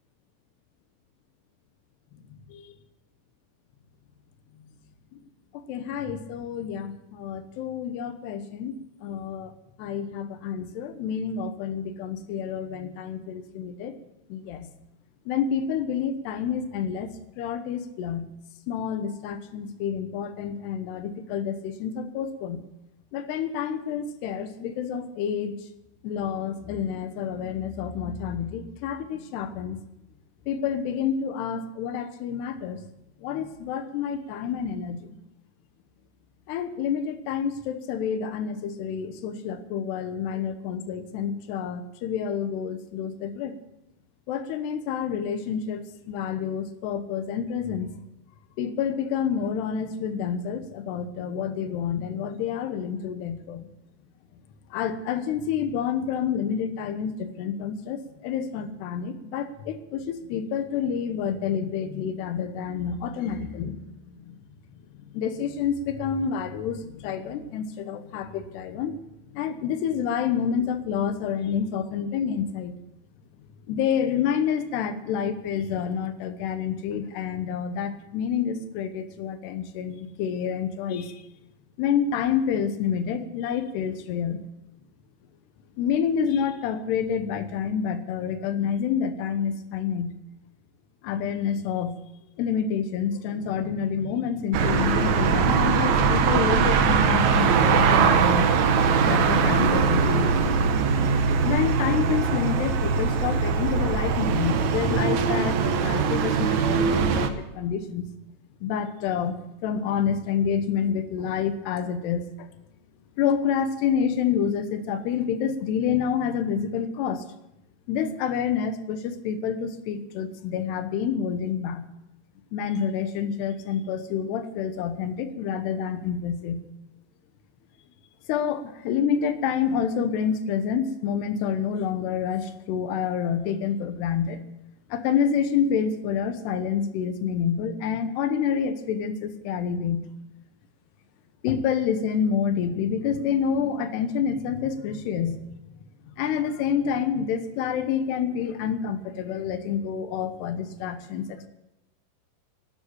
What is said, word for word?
Okay, hi. So yeah, uh, to your question, uh, I have an answer. Meaning often becomes clearer when time feels limited. Yes. When people believe time is endless, priorities blur. Small distractions feel important and uh, difficult decisions are postponed. But when time feels scarce because of age, loss, illness, or awareness of mortality, clarity sharpens. People begin to ask what actually matters. What is worth my time and energy? And limited time strips away the unnecessary social approval, minor conflicts, and tra- trivial goals lose their grip. What remains are relationships, values, purpose, and presence. People become more honest with themselves about uh, what they want and what they are willing to let go. Ur- urgency born from limited time is different from stress. It is not panic, but it pushes people to live uh, deliberately rather than automatically. Decisions become values driven instead of habit driven, and this is why moments of loss or endings often bring insight. They remind us that life is uh, not uh, guaranteed and uh, that meaning is created through attention, care, and choice. When time feels limited, life feels real. Meaning is not uh, created by time but uh, recognizing that time is finite. Awareness of limitations turns ordinary moments into when time feels limited, people stop taking to the life moment, realize that reality doesn't always perfect conditions, but uh, from honest engagement with life as it is. Procrastination loses its appeal because delay now has a visible cost. This awareness pushes people to speak truths they have been holding back, mend relationships, and pursue what feels authentic rather than impressive. So, limited time also brings presence. Moments are no longer rushed through or uh, taken for granted. A conversation feels fuller, silence feels meaningful, and ordinary experiences carry weight. People listen more deeply because they know attention itself is precious. And at the same time, this clarity can feel uncomfortable, letting go of uh, distractions,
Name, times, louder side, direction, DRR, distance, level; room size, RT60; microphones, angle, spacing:
voice 1, 5.5-9.5 9.8-14.0 14.3-14.7 15.3-18.3 18.7-22.6 23.1-25.6 26.0-29.8 30.5-32.8 33.2-35.1 36.5-43.5 44.3-47.9 48.6-53.7 54.7-64.4 64.9-68.9 69.3-72.8 73.7-81.2 81.8-84.5 85.8-90.1 91.0-92.0 92.4-98.5 99.0-100.5 101.4-108.1 108.6-112.5 113.2-117.2 117.9-121.9 122.5-126.6 128.3-134.4 134.9-140.1 141.4-145.5 146.1-151.5, left 7 dB, 80° left, 10 dB, 3.1 m, -28 dB
sound 1, 94.5-107.3, right 5 dB, 80° right, 1.6 m, -21 dB
12.5 x 10.5 x 8.4 m, 0.90 s
omnidirectional pair, 4.8 m